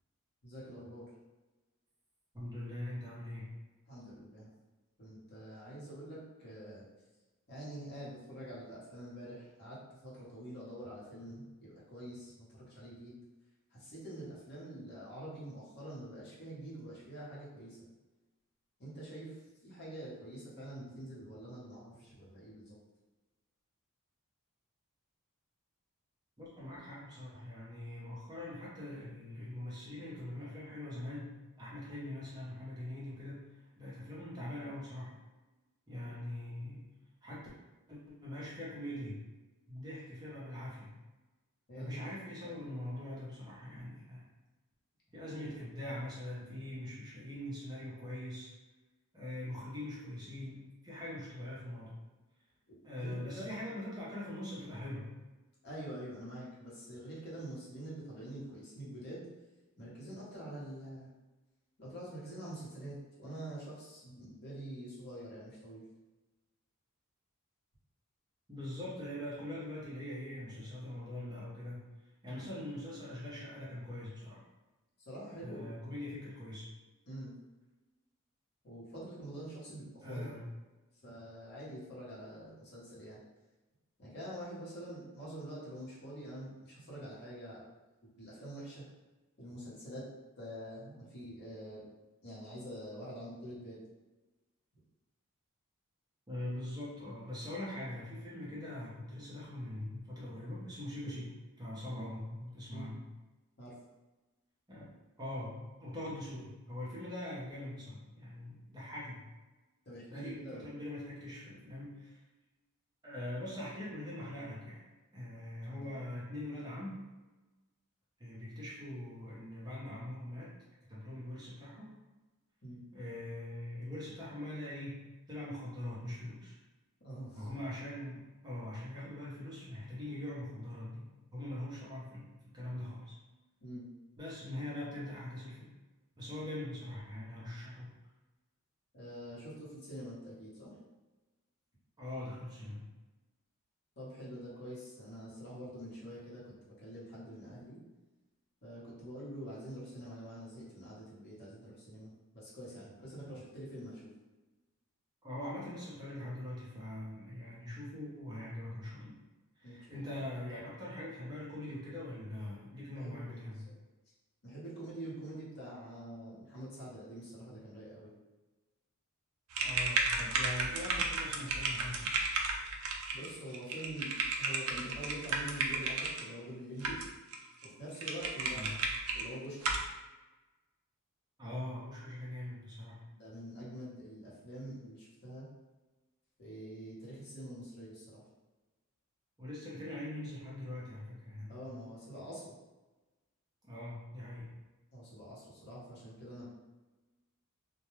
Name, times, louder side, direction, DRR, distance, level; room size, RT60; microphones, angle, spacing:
voice 1, 0.4-1.1 3.9-4.5 5.0-6.8 7.5-13.2 13.7-17.8 18.8-19.4 19.6-22.8 36.0-36.1 41.7-42.1 42.4-42.6 53.0-53.5 55.6-59.2 59.8-61.1 61.8-65.8 72.2-72.5 75.0-75.7 77.1-77.3 78.6-80.3 81.0-83.2 84.0-87.7 88.2-88.8 89.4-90.0 90.4-91.9 92.2-93.8 102.7-103.0 103.6-103.7 109.9-110.7 115.6-115.9 122.6-122.8 127.0-127.5 133.6-133.8 138.9-140.7 144.0-147.8 148.6-154.1 159.6-160.0 162.9-163.4 164.4-168.1 173.1-174.1 174.4-177.0 177.6-178.7 179.1-179.9 183.2-185.5 186.4-188.2 191.5-192.6 194.9-196.5, right 1 dB, 50° left, -7 dB, 0.9 m, -46 dB
voice 2, 2.3-3.5 26.4-33.5 33.8-35.2 35.9-36.8 37.2-37.5 37.9-39.2 39.7-40.9 41.8-44.3 45.1-48.5 49.1-52.0 52.8-55.1 68.5-71.8 72.2-74.4 75.3-76.7 80.0-80.4 96.3-103.0 104.7-104.9 105.2-109.3 110.1-112.1 113.0-114.8 115.1-117.0 118.2-120.5 120.9-121.9 122.9-126.6 127.3-133.1 134.2-135.7 136.2-137.9 142.0-142.8 155.2-159.2 159.6-163.6 169.6-172.2 178.5-178.8 181.4-183.0 189.4-191.8 193.7-194.5, left 1 dB, 20° right, -7 dB, 0.6 m, -42 dB
sound 1, 169.5-176.2 176.8-177.4 177.6-177.7 178.0-179.2 179.6-179.9, right 3 dB, 70° right, 0.4 m, -33 dB
2.3 x 2.1 x 3.0 m, 1.1 s
head